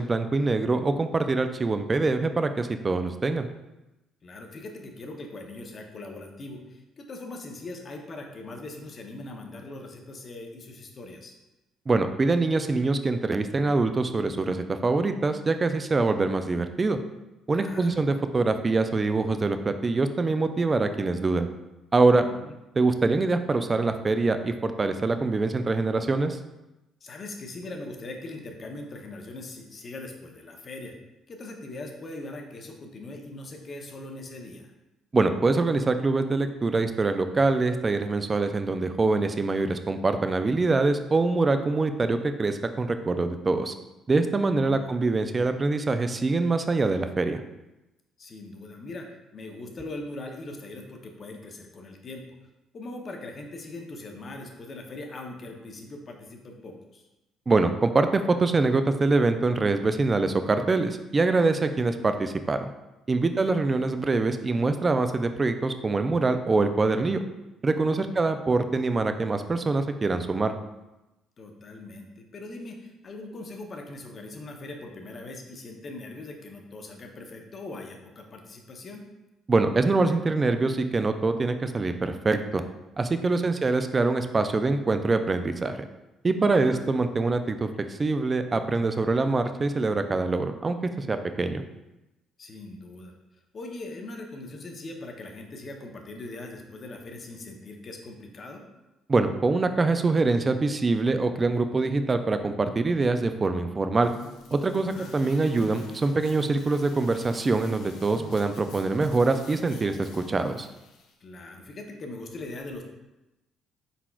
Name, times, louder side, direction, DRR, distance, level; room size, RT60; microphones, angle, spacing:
voice 1, 0.0-3.5 11.9-17.0 17.5-21.5 21.9-22.2 22.8-26.4 35.1-43.7 44.1-47.4 57.5-62.7 63.1-67.2 67.6-70.5 79.5-82.6 83.0-85.8 86.2-91.6 99.1-104.1 104.5-110.7, right 3 dB, 30° right, 9 dB, 0.3 m, -24 dB
voice 2, 4.2-11.3 17.5-18.0 22.1-22.5 27.0-30.9 31.3-34.7 44.7-45.0 48.2-52.2 52.7-57.1 63.4-63.6 67.9-68.3 71.4-79.1 83.3-83.7 86.6-86.9 92.4-93.1 93.5-98.6 104.8-105.1 111.2-112.8, left 2 dB, 40° left, 2 dB, 0.7 m, -41 dB
sound 1, 104.0-111.1, left 3 dB, 85° left, 0.5 m, -46 dB
4.3 x 4.0 x 2.3 m, 1.0 s
cardioid pair, 95°, 0 cm